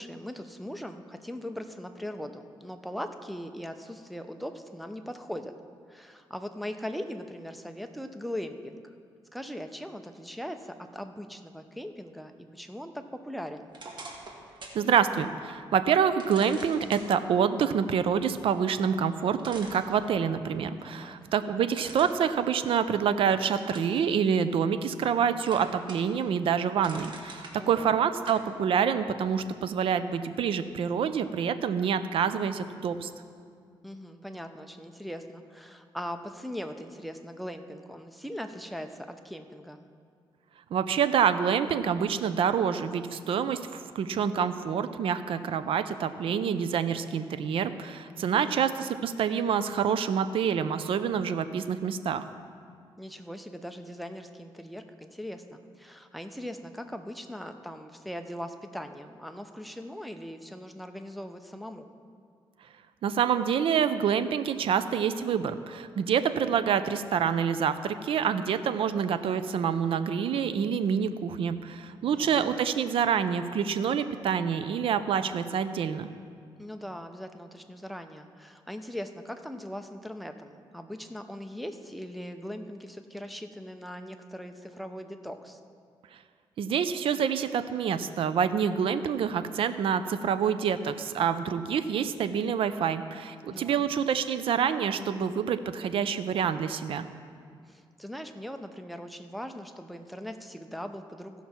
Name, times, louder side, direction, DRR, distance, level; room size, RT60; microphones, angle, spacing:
voice 1, 0.0-5.5 5.9-8.8 9.3-13.7 20.8-21.2 27.6-27.9 33.8-39.9 48.1-48.6 53.0-61.9 72.0-72.5 76.6-85.6 93.5-93.9 97.7-101.4, equal, ahead, 7 dB, 0.7 m, -40 dB
sound 1, 13.7-14.8 15.3-15.4 16.2-17.1 18.9-19.0 19.4-20.5 21.7-23.0 23.5-24.0 24.5-25.2 25.5-26.2 26.5-27.6 28.3-28.5, right 2 dB, 55° right, 1.5 m, -45 dB
voice 2, 14.7-33.1 40.7-52.2 63.0-76.1 86.6-97.0, right 7 dB, 75° right, 12 dB, 0.5 m, -27 dB
15.5 x 5.8 x 4.4 m, 2.2 s
cardioid pair, 90°, 9 cm